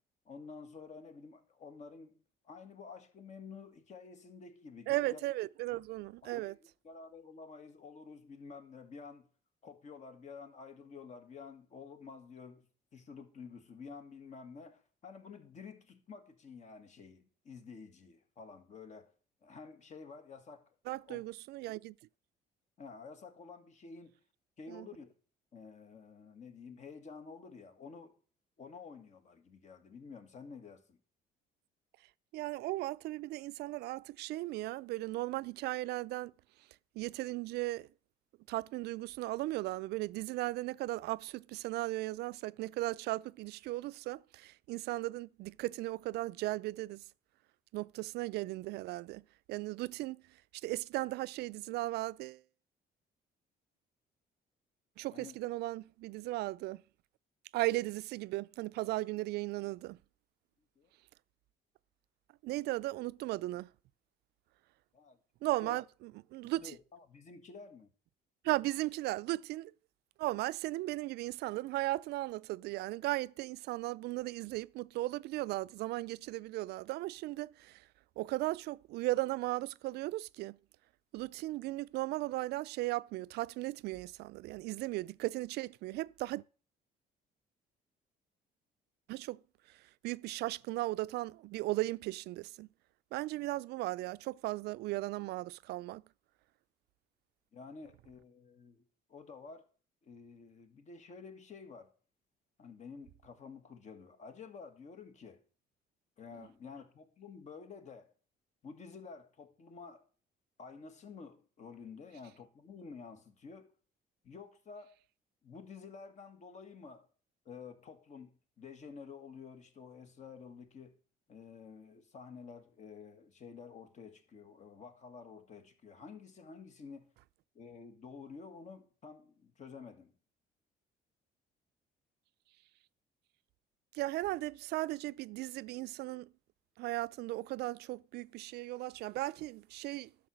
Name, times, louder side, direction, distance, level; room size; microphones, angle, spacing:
voice 1, 0.3-5.2 5.7-5.8 6.2-6.6 6.8-9.3 9.6-12.7 12.9-19.1 19.4-20.7 21.1-21.2 21.6-21.7 22.8-24.2 24.6-25.1 25.5-28.2 28.6-31.0 55.1-55.4 60.8-60.9 64.9-65.2 65.6-65.8 66.6-67.9 97.5-98.8 99.1-99.7 100.0-101.9 102.6-105.4 106.2-108.1 108.6-110.1 110.6-113.7 114.2-115.0 115.4-117.1 117.5-121.0 121.3-127.1 127.5-130.1, left 5 dB, 45° left, 1.9 m, -50 dB
voice 2, 4.9-6.6 20.9-21.9 24.7-24.9 32.3-36.3 37.0-37.9 38.5-47.0 47.7-50.2 50.6-52.4 55.0-56.8 57.5-60.0 62.4-63.7 65.4-66.8 68.4-69.7 70.2-77.8 78.2-80.6 81.1-86.4 89.1-89.4 89.7-92.7 93.1-96.0 133.9-136.3 136.8-140.1, right 18 dB, 80° right, 0.4 m, -36 dB
12.0 x 6.7 x 6.4 m
cardioid pair, 110°, 17 cm